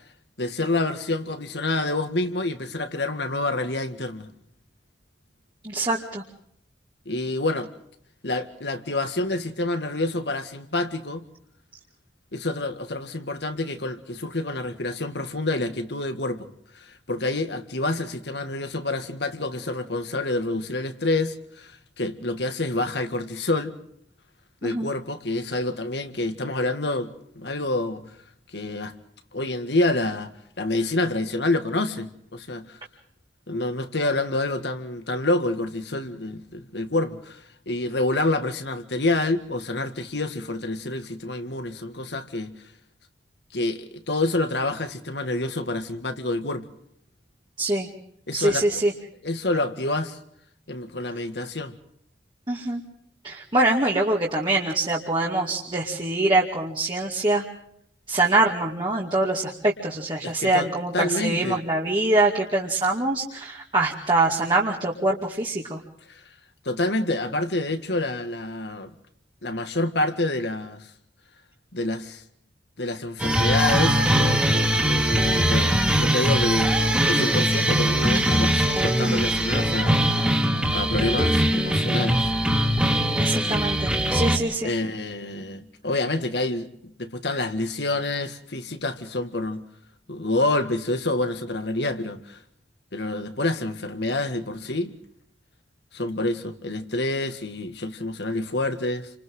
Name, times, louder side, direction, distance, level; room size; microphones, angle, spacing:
voice 1, 0.4-4.3 7.1-7.7 8.2-11.3 12.3-16.5 16.8-23.8 24.6-28.0 28.5-28.9 29.3-32.8 33.5-42.6 43.5-46.7 48.3-48.8 49.2-50.2 50.7-51.8 60.2-60.7 60.9-61.6 66.1-66.2 66.7-68.9 69.4-70.9 71.7-72.2 72.8-76.8 77.1-80.4 80.7-82.3 84.6-89.7 90.1-92.4 92.9-95.0 95.9-99.1, left 2 dB, 75° left, 2.0 m, -27 dB
voice 2, 5.6-6.2 24.6-24.9 47.6-47.9 48.3-48.9 52.5-52.8 53.2-57.4 58.1-65.8 83.2-84.7, right 2 dB, 25° right, 2.3 m, -24 dB
sound 1, 73.2-84.4, right 1 dB, 5° right, 2.6 m, -21 dB
30.0 x 26.5 x 3.8 m
head